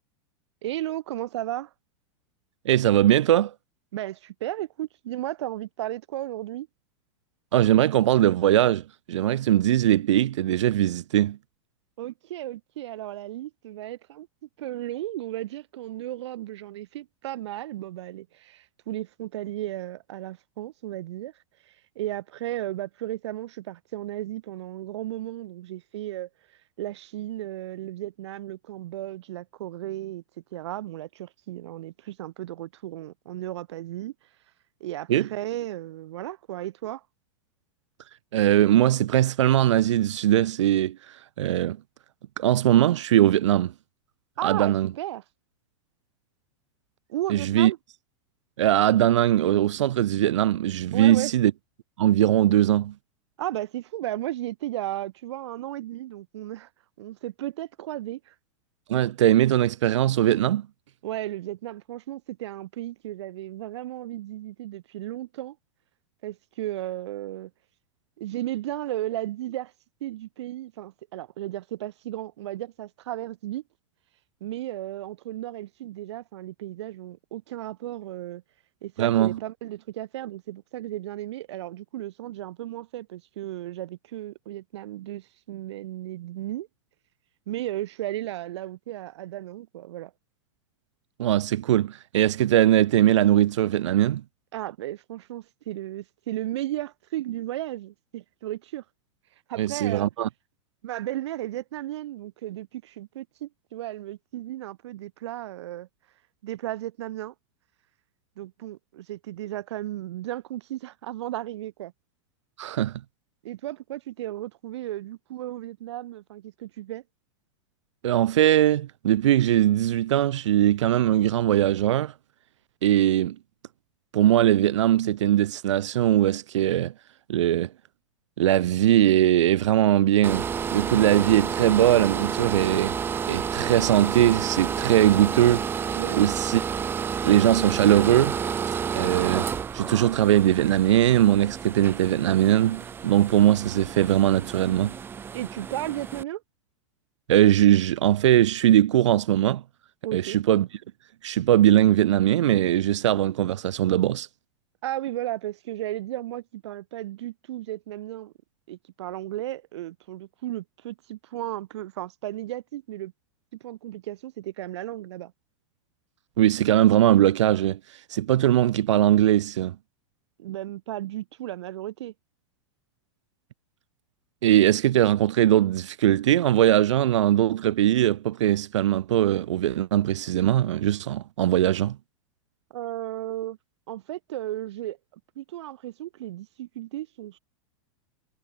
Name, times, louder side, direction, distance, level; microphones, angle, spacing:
voice 1, 0.6-1.7 3.9-6.7 12.0-21.3 21.7-26.3 26.8-30.2 30.5-34.1 34.8-37.0 44.4-45.2 47.1-47.8 50.9-51.3 53.4-56.7 57.0-58.3 61.0-65.6 66.2-67.5 68.2-69.7 70.0-73.6 74.4-78.4 78.8-86.7 87.5-90.1 94.5-98.8 99.5-100.1 100.8-105.9 106.4-107.3 108.4-111.9 113.4-117.0 135.9-136.3 145.3-146.4 150.0-150.4 154.8-158.3 158.7-163.1 163.6-165.3 170.4-172.1 182.7-183.6 183.9-187.4, right 14 dB, 70° right, 2.1 m, -34 dB
voice 2, 2.6-3.5 7.5-11.4 35.1-35.3 38.3-41.0 41.4-41.8 42.4-43.7 44.4-44.9 47.3-47.7 48.6-51.5 52.0-52.9 58.9-60.7 79.0-79.4 91.2-94.2 99.6-100.3 112.6-113.0 118.0-122.1 122.8-123.4 124.1-126.9 127.3-127.7 128.4-133.0 133.3-135.7 136.2-136.6 137.2-138.4 138.9-144.9 147.3-149.6 150.1-150.7 151.2-154.3 166.4-167.8 168.1-169.8 174.4-182.0, right 12 dB, 90° right, 1.1 m, -20 dB
sound 1, 130.2-146.2, right 7 dB, 15° right, 1.3 m, -31 dB
supercardioid pair, 160°, 15 cm